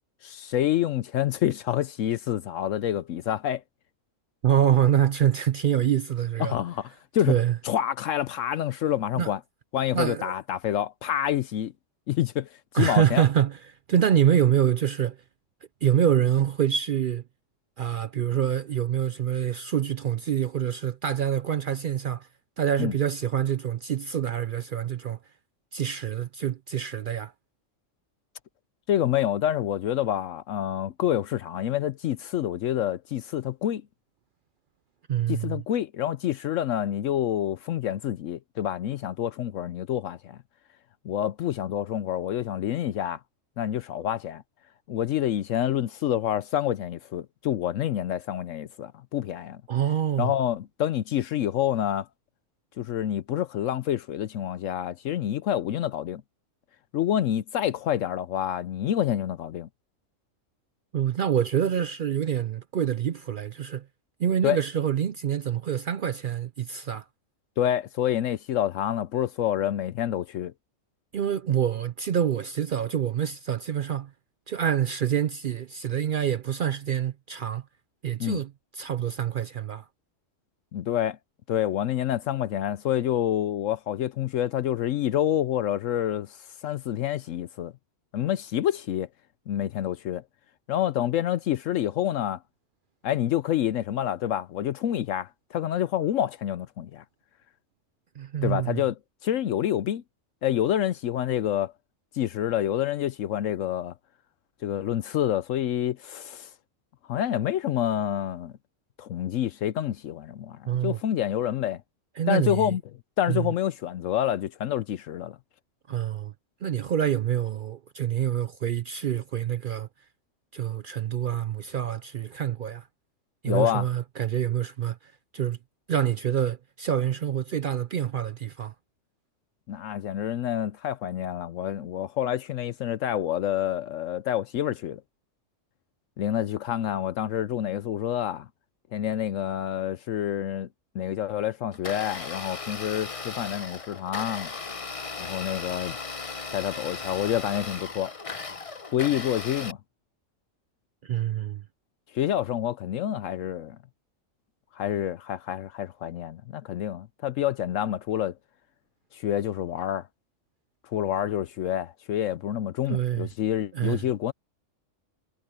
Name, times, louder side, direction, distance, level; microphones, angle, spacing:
voice 1, 0.2-3.6 6.4-7.4 7.6-9.4 9.7-11.7 12.1-13.2 22.8-22.9 28.9-33.8 35.3-40.4 41.0-43.2 43.6-44.4 44.9-49.6 50.2-52.1 52.8-56.2 56.9-59.7 64.4-64.6 67.6-70.5 78.2-78.4 80.7-81.2 81.5-87.7 88.1-89.1 89.5-90.2 90.7-92.4 93.0-97.0 98.4-98.9 99.2-100.0 100.4-101.7 102.1-103.9 104.6-106.5 107.1-108.5 109.0-111.8 112.3-112.8 113.2-115.4 123.5-123.9 129.7-135.0 136.2-138.5 138.9-140.7 140.9-144.5 145.2-146.0 146.5-148.1 148.8-149.8 152.1-153.8 154.7-158.3 159.1-160.1 160.9-164.3, left 11 dB, 75° left, 1.0 m, -27 dB
voice 2, 4.4-6.6 7.3-7.6 9.2-9.3 9.9-10.3 12.7-15.2 15.8-17.2 17.8-22.3 22.6-25.2 25.7-27.3 35.1-35.6 49.7-50.3 60.9-63.9 64.2-67.1 71.1-74.1 74.5-77.6 78.0-78.5 78.8-79.9 98.2-98.8 110.7-111.0 112.2-112.7 113.3-113.5 115.9-116.3 116.6-119.9 120.5-122.9 123.4-125.6 125.9-128.7 151.0-151.6 162.9-163.3 163.7-164.0, right 9 dB, 60° right, 0.5 m, -26 dB
Domestic sounds home sounds, 141.7-149.7, left 4 dB, 30° left, 0.8 m, -37 dB
omnidirectional pair, 1.3 m